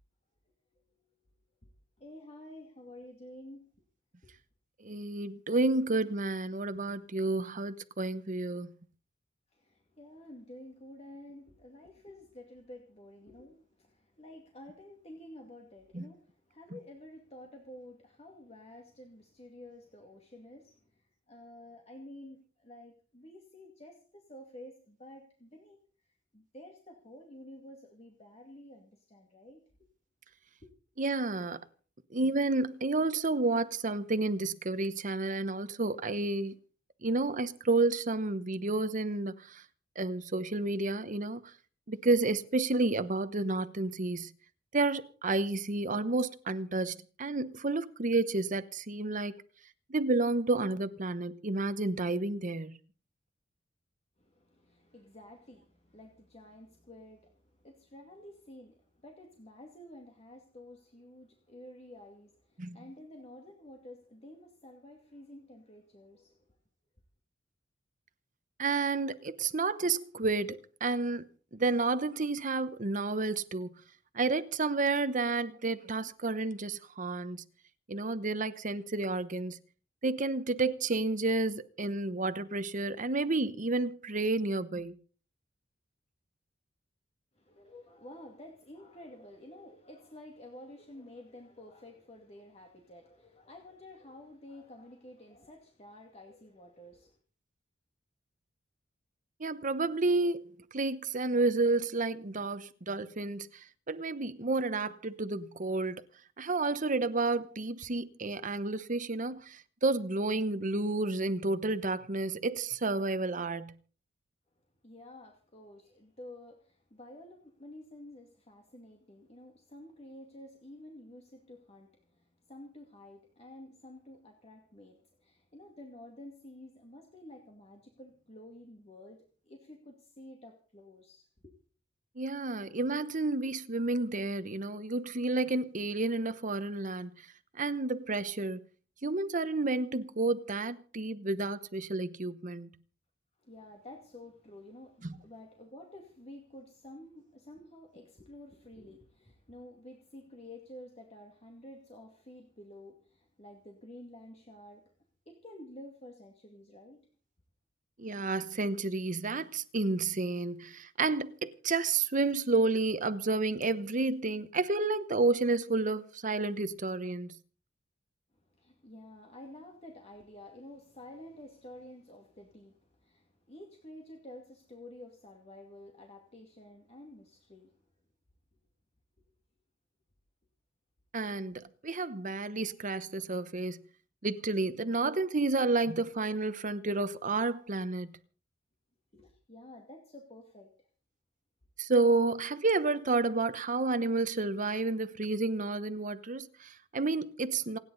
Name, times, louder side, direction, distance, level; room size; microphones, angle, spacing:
voice 1, 2.0-3.7 4.2-4.3 9.5-25.8 26.3-29.6 30.6-30.7 54.2-66.5 87.3-97.2 114.8-131.5 143.4-154.9 155.3-157.1 168.5-177.8 189.1-190.7, left 1 dB, 35° left, 2.3 m, -51 dB
voice 2, 4.8-8.7 15.9-16.0 16.7-16.8 31.0-31.6 32.1-36.5 37.0-39.6 40.0-41.5 41.9-44.3 44.7-49.4 49.9-52.8 62.6-62.8 68.6-71.2 71.5-73.7 74.1-77.4 77.9-79.6 80.0-85.0 99.4-106.0 106.4-113.7 132.2-137.1 137.5-138.6 139.0-142.7 145.0-145.1 158.0-167.3 181.1-183.8 184.2-188.1 191.8-197.8, right 3 dB, 45° right, 1.0 m, -30 dB
28.0 x 9.9 x 4.0 m
head